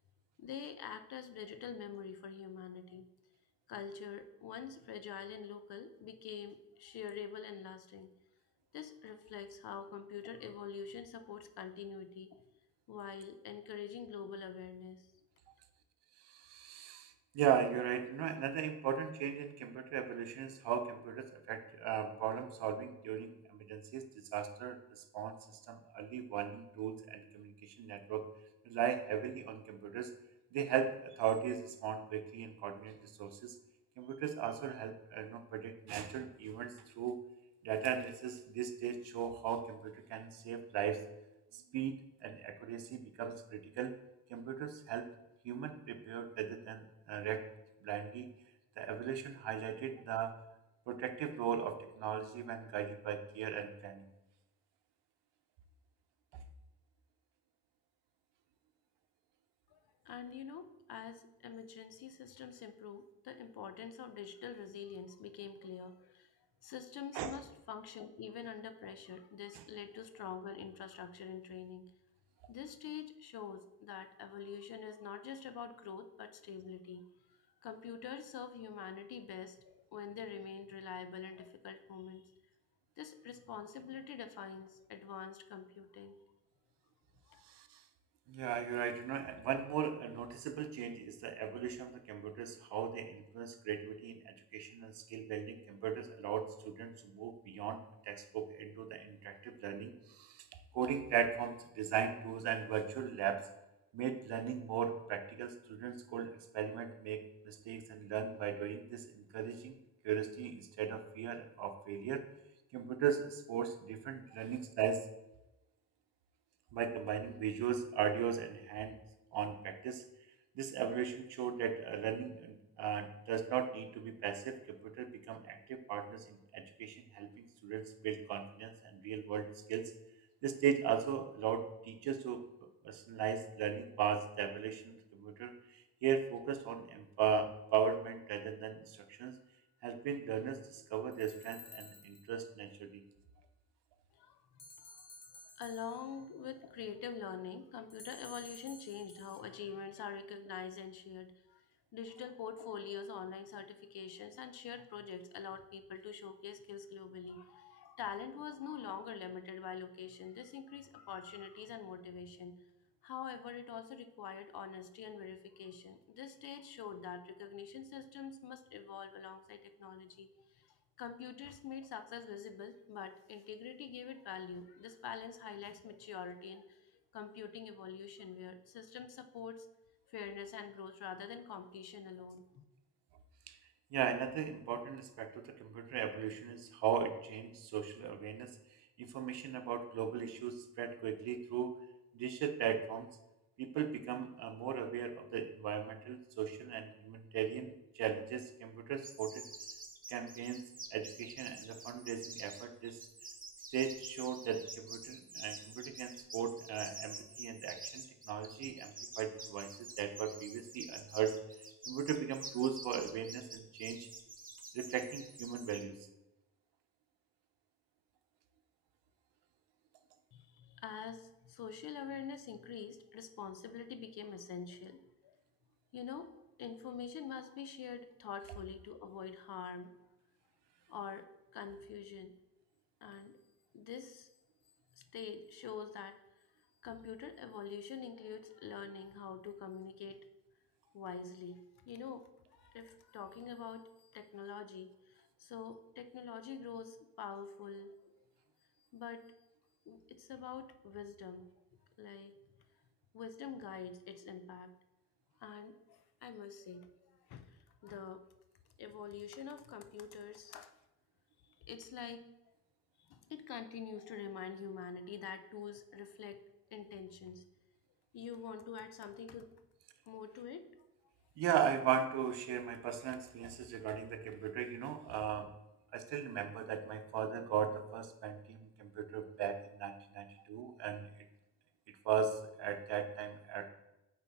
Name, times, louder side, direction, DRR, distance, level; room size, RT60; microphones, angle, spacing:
voice 1, 0.4-3.1 3.7-8.1 8.7-12.4 12.9-15.1 59.7-59.8 60.0-66.3 66.6-71.9 72.5-77.0 77.6-82.3 83.0-86.2 87.3-87.4 144.1-144.4 144.8-145.0 145.6-151.6 151.9-162.5 163.0-170.3 170.5-170.7 171.0-179.7 180.1-182.6 220.3-225.4 225.9-229.9 230.9-232.3 233.0-233.4 233.7-234.3 235.0-236.2 236.8-240.2 240.9-248.1 248.9-249.2 249.9-251.4 252.0-252.4 253.1-254.7 255.4-256.9 257.3-258.2 258.8-260.7 261.6-262.2 263.0-266.4 266.7-267.4 268.1-269.5 270.1-270.7, left 7 dB, 65° left, 11 dB, 0.7 m, -46 dB
voice 2, 16.3-24.1 24.3-24.8 25.1-25.4 25.7-28.2 28.7-30.1 30.5-33.6 34.0-37.2 37.6-41.0 41.5-41.9 42.2-44.0 44.3-45.1 45.4-47.4 47.8-48.3 48.8-50.3 50.9-54.1 56.3-56.4 67.1-67.3 69.5-69.6 87.5-87.8 88.3-100.4 100.7-103.4 103.9-109.8 110.0-112.2 112.7-115.0 116.7-119.0 119.3-120.0 120.6-129.9 130.4-132.4 132.8-135.5 136.0-139.4 139.8-143.0 183.5-183.6 183.9-188.6 189.0-191.7 192.1-193.1 193.6-199.4 200.1-200.6 200.9-203.0 203.7-211.4 211.9-214.1 214.7-215.9 271.4-275.5 275.9-281.1 281.9-283.7, right 8 dB, 80° right, 9 dB, 0.7 m, -38 dB
sound 1, 141.1-142.5 144.6-146.3 147.9-149.4, left 3 dB, 40° left, 1.3 m, -55 dB
sound 2, 199.0-215.8, right 3 dB, 20° right, 0.9 m, -49 dB
8.2 x 4.4 x 3.5 m, 0.95 s
supercardioid pair, 60°, 41 cm